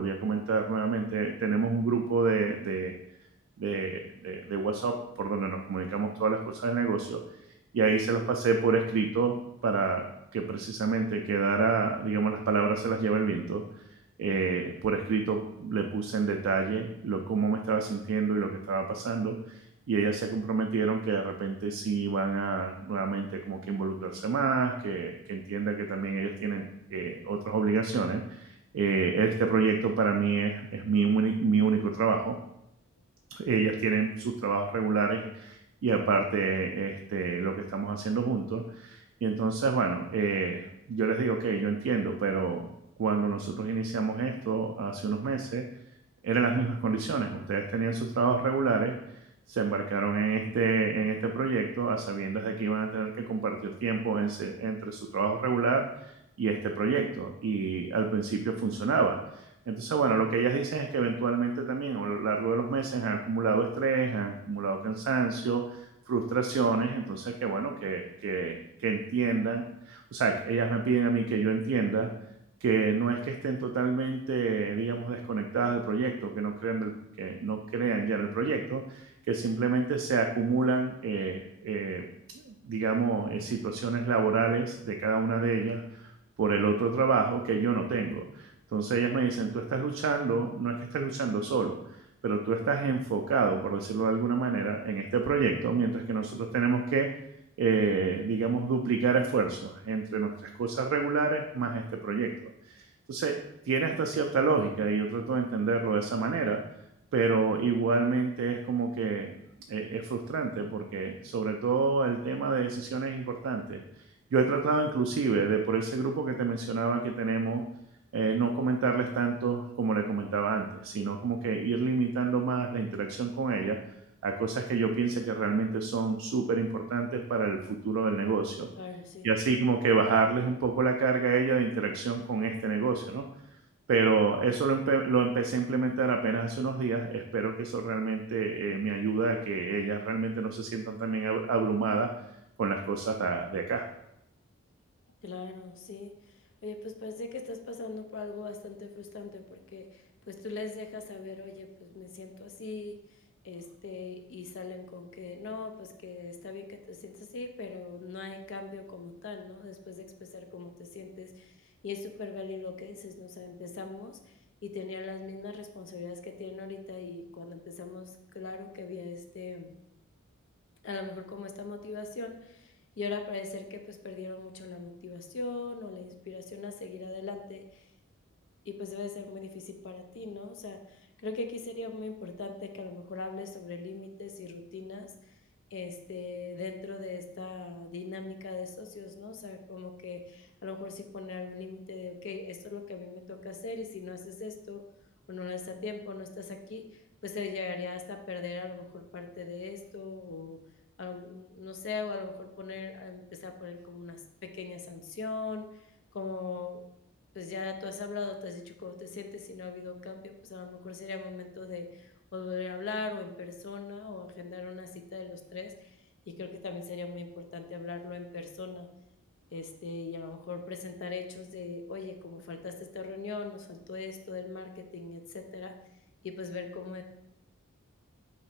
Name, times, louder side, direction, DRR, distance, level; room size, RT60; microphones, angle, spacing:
voice 1, 0.0-2.9 3.6-7.2 7.7-9.4 9.6-13.6 14.2-19.6 19.9-32.4 33.3-42.7 43.0-45.6 46.2-48.9 49.5-72.1 72.6-82.1 82.5-86.1 86.4-91.8 92.2-97.1 97.6-102.8 103.1-103.4 103.7-106.6 107.1-109.4 109.7-113.8 114.3-117.6 118.1-123.8 124.2-128.7 129.2-133.2 133.9-142.1 142.6-143.8, right 5 dB, 70° right, 3 dB, 0.3 m, -28 dB
voice 2, 128.7-129.3 145.2-146.3 146.6-153.0 153.4-161.6 161.8-164.4 164.6-169.7 170.8-177.8 178.7-185.1 185.7-194.8 195.3-200.6 201.0-205.9 206.1-206.8 207.3-216.0 216.3-218.9 219.5-225.7 226.2-227.0, left 4 dB, 60° left, 6 dB, 0.4 m, -40 dB
3.1 x 2.8 x 4.2 m, 0.81 s
head